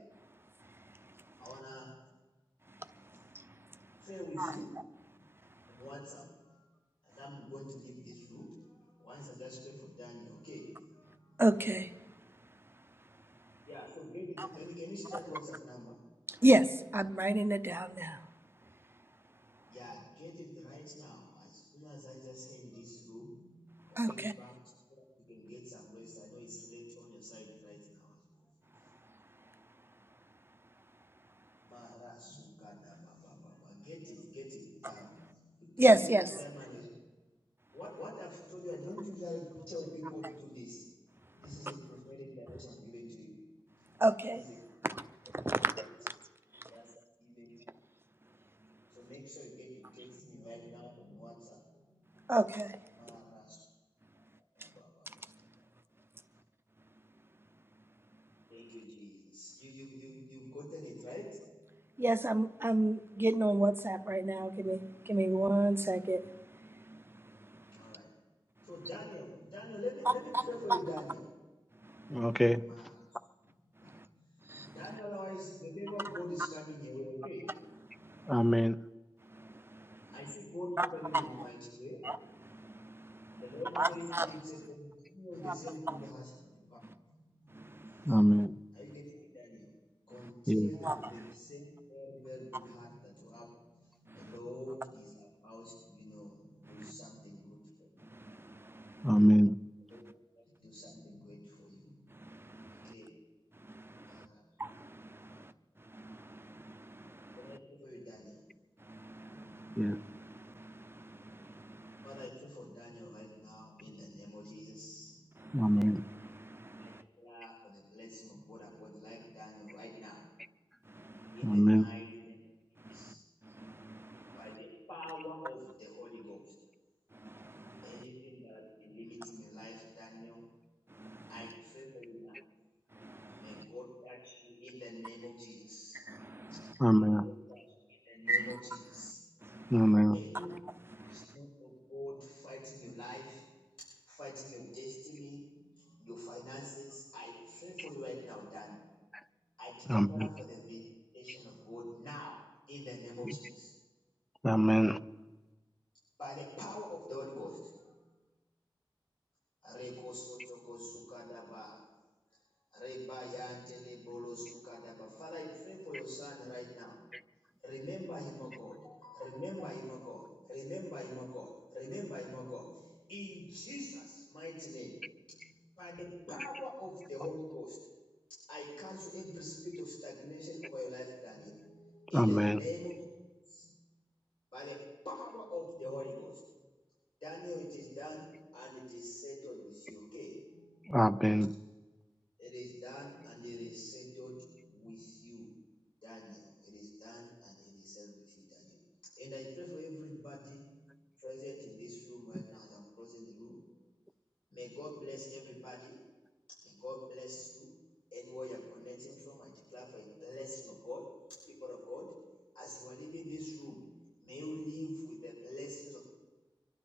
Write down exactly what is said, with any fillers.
ಅವನ fair wisdom what's up, and I'm going to leave this room once I just pray for Daniel, okay? Okay. Yeah, so maybe maybe can you start WhatsApp number? Yes, I'm writing it down now. Yeah, get it right now. As soon as I just end this room, okay. You can get some rest. I know it's late on your side right now. Get it, get it down. Yes, yes. What what I've told you, I don't usually tell people to do this. This is a prophetic direction given to you. Okay. So make sure you get it, text me right now on WhatsApp. Okay. Thank you, Jesus. You you you you've gotten it right? Yes, I'm I'm getting on WhatsApp right now. Give me give me one second. All right. So Daniel, Daniel, let me let me pray for you, Daniel. Okay. Daniel, is the name of God is coming here, okay? Amen. I see God coming in my way. The Lord is saying the same thing has come. Amen. I get it, Daniel. Continue yeah. the same very good heart that you have. The Lord is about to, you know, do something good for you. Amen. Do something great for you. Okay. Thank you for you, Daniel. Yeah. Father, I pray for Daniel right now in the name of Jesus. Amen. I pray for the blessing of God upon life, Daniel, right now. Amen. By the power of the Holy Ghost, anything that has been limiting your life, Daniel, I pray for you now. May God touch you in the name of Jesus. Amen. In the name of Jesus. Amen. Spirit of God fighting your life, fighting your destiny, your finances, I pray for you right now, Daniel. I pray for the visitation of God now in the name of Jesus. Amen. By the power of the Holy Ghost. Father, I pray for your son right now. Remember him, O God. Remember him, O God. Remember him, O God. Remember him, O God. In Jesus' mighty name. By the power of the Holy Ghost. I cancel every spirit of stagnation over your life, Daniel. In Amen. The name of Jesus, by the power of the Holy Ghost. Daniel, it is done and it is settled with you, okay? Amen. It is done and it is settled with you, Daniel. It is done and it is settled with you, Daniel. And I pray for everybody present in this room right now as I'm closing the room. May God bless everybody. May God bless you. Anywhere you're connecting from, I declare for a blessing of God, people of God. As you are leaving this room, may you live with the blessings of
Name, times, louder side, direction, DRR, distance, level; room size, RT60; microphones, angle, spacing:
voice 1, 1.4-1.9 3.1-3.6 4.0-4.7 5.2-5.3 5.7-6.6 7.0-11.6 13.6-16.0 19.7-28.5 31.7-37.1 37.7-40.9 41.3-44.8 45.5-45.8 46.7-46.9 47.2-47.5 48.9-52.4 52.9-53.6 54.1-54.3 54.5-55.7 58.5-61.7 67.7-68.1 68.6-71.2 72.6-73.0 73.4-73.6 73.8-77.4 77.7-78.1 80.1-82.0 82.5-82.7 83.3-86.8 87.1-88.4 88.7-89.7 90.1-98.3 99.8-100.0 100.4-103.1 104.0-104.7 105.1-105.4 107.3-108.8 109.2-109.7 112.0-115.3 116.8-120.2 121.3-122.4 122.9-123.2 124.3-126.5 127.8-130.5 131.3-132.3 133.4-136.0 136.5-139.2 140.1-140.5 141.0-149.0 149.6-150.8 151.1-153.7 156.2-158.0 159.6-161.8 162.3-162.4 162.7-167.0 167.6-177.8 178.5-183.0 183.5-183.7 184.5-184.8 185.0-186.4 187.2-191.7 192.4-195.5 196.0-198.8 199.2-200.9 201.2-203.6 204.5-206.0 206.6-207.7 208.1-211.0 211.5-212.1 212.5-213.9 214.2-216.0, left 1 dB, 70° left, -8 dB, 6.6 m, -47 dB
voice 2, 11.4-11.9 16.4-18.2 24.0-24.3 35.8-36.3 44.0-44.4 45.3-45.7 52.3-52.8 62.0-64.8 65.1-66.2 74.5-74.7 80.8-80.9 83.8-84.3 85.5-85.6 88.1-88.2 90.8-91.0 98.7-99.0 102.6-102.7 103.7-104.1 104.6-105.5 106.0-107.4 108.9-111.9 115.5-115.6 116.4-116.9 121.0-121.3 123.6-124.4 127.2-127.8 131.0-131.3 133.0-133.4 136.1-136.5 138.3-138.5 139.6-139.9, right 1 dB, 25° right, 10 dB, 0.8 m, -31 dB
voice 3, 72.1-72.6 78.3-78.8 88.1-88.5 90.5-90.7 99.0-99.5 109.8-110.0 115.5-116.0 121.4-121.9 136.8-137.2 139.7-140.2 149.9-150.3 154.4-155.0 182.1-182.6 190.9-191.5, equal, ahead, 14 dB, 0.5 m, -25 dB
25.5 x 12.0 x 4.4 m, 1.2 s
wide cardioid pair, 55°, 9 cm